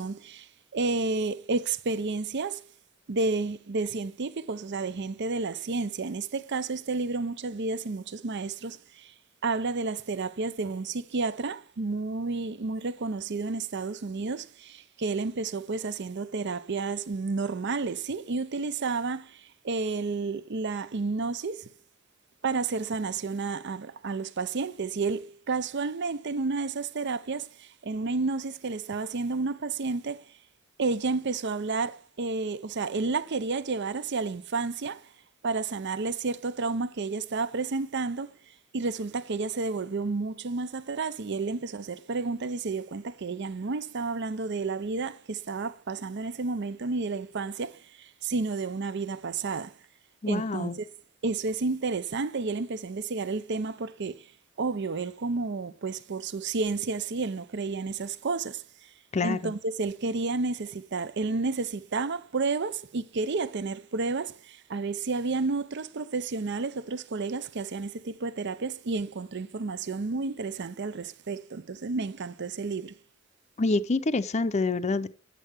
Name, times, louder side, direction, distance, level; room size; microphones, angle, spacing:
voice 1, 0.0-2.6 3.1-9.1 9.4-21.7 22.4-30.2 30.8-35.0 35.4-38.3 38.7-49.8 50.3-50.9 51.2-54.2 54.6-58.6 59.2-73.0, right 3 dB, 60° right, 0.6 m, -31 dB
voice 2, 50.2-50.8 59.1-59.5 73.6-75.1, left 3 dB, 35° left, 0.6 m, -27 dB
9.8 x 8.4 x 3.4 m
head